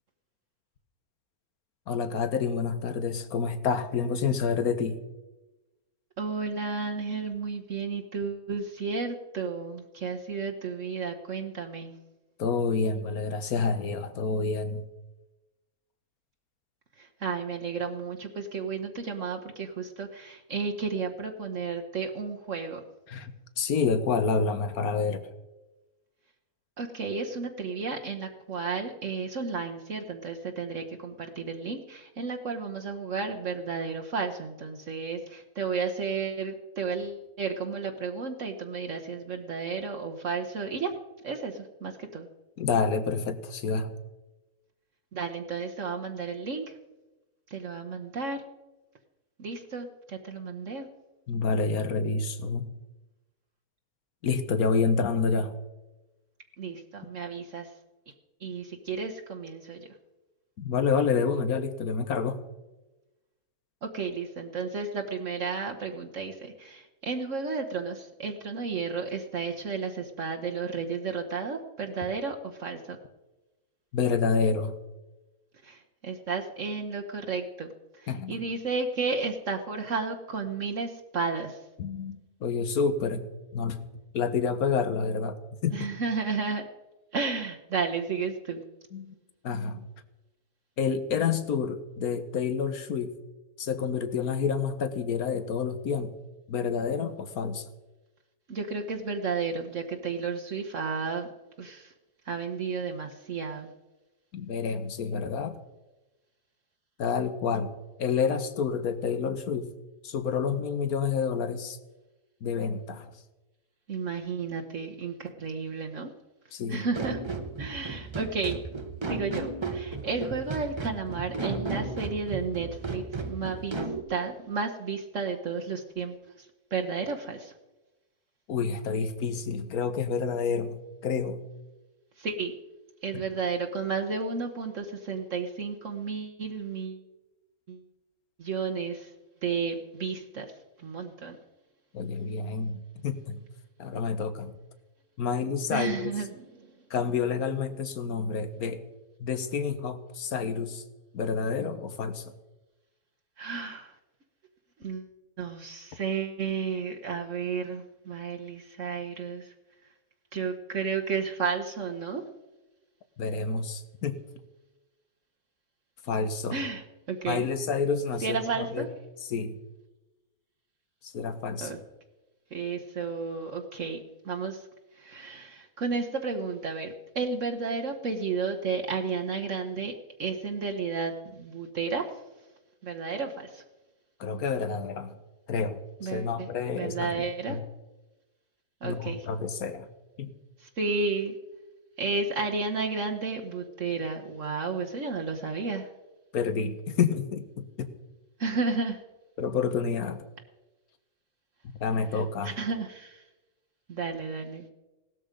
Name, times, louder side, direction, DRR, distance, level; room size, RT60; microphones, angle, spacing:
voice 1, 1.9-5.0 12.4-14.8 23.1-25.2 42.6-43.9 51.3-52.6 54.2-55.6 60.6-62.4 73.9-74.8 78.1-78.4 81.8-83.8 84.1-85.9 88.9-89.1 89.4-89.9 90.8-93.2 93.6-96.2 96.5-97.7 104.3-105.6 107.0-109.7 110.0-111.8 112.4-113.1 116.5-116.9 128.5-131.5 141.9-143.4 143.8-144.6 145.2-146.1 146.9-148.8 149.2-150.8 151.1-152.3 163.2-164.2 166.0-166.6 167.3-168.9 169.3-169.6 171.0-171.8 184.2-185.2 185.5-187.6 188.8-189.9 190.2-190.3 196.3-197.9 199.4-200.2 201.8-202.6, left 5 dB, 75° left, 11 dB, 1.6 m, -29 dB
voice 2, 6.2-12.0 17.0-22.8 26.8-40.9 41.2-42.3 45.1-46.8 47.5-48.4 49.4-50.9 56.6-57.7 58.4-59.9 63.8-73.0 75.6-77.7 78.0-81.6 85.7-86.6 87.1-88.6 98.5-101.3 101.6-101.9 102.2-103.7 113.9-116.1 116.7-117.2 117.6-118.6 119.1-123.8 124.1-127.5 132.2-132.5 133.0-137.0 137.7-137.8 138.4-139.1 139.4-140.5 140.8-141.4 145.7-146.7 153.4-154.0 154.8-155.1 155.4-159.5 160.3-162.2 166.5-166.8 167.1-167.5 168.2-168.9 171.6-171.8 172.5-174.0 174.2-174.7 174.9-179.9 180.2-182.2 182.8-183.6 186.0-186.5 186.7-187.6 188.8-189.3 190.6-191.3 192.0-195.9 198.4-199.0 202.1-203.2 203.9-204.7, right 5 dB, 55° right, 3 dB, 1.4 m, -32 dB
sound 1, 116.9-124.0, right 3 dB, 20° right, 1.0 m, -34 dB
17.5 x 13.0 x 5.1 m, 1.1 s
omnidirectional pair, 1.6 m